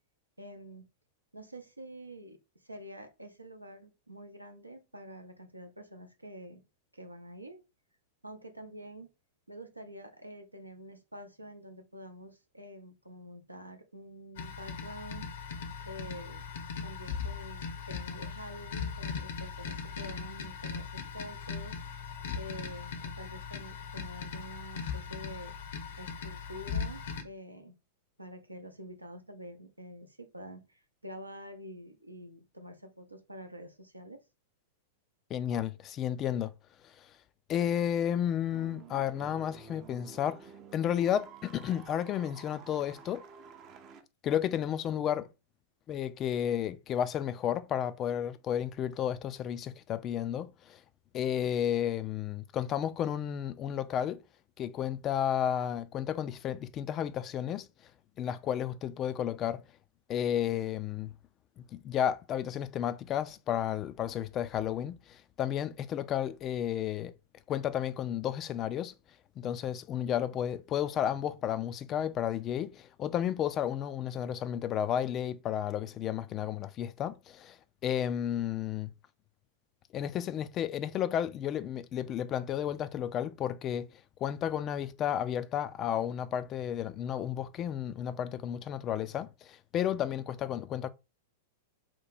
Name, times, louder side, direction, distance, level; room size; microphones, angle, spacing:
voice 1, 0.4-0.9 1.3-6.6 6.9-7.6 8.2-9.1 9.5-15.3 15.9-16.5 16.8-21.8 22.3-25.5 26.0-27.8 28.2-34.2, equal, 90° right, 0.6 m, -47 dB
sound 1, 14.4-27.2, left 6 dB, 60° left, 0.7 m, -39 dB
voice 2, 35.3-36.5 36.8-37.1 37.5-40.4 40.7-43.2 44.2-45.3 45.9-50.8 51.1-54.2 54.6-57.7 58.2-59.6 60.1-61.1 61.6-67.1 67.5-68.9 69.4-77.6 77.8-78.9 79.9-83.9 84.2-90.9, left 10 dB, 30° left, 0.3 m, -32 dB
sound 2, 38.5-44.0, right 6 dB, 35° right, 0.5 m, -51 dB
2.9 x 2.1 x 4.1 m
figure-of-eight pair, 95°, 0 cm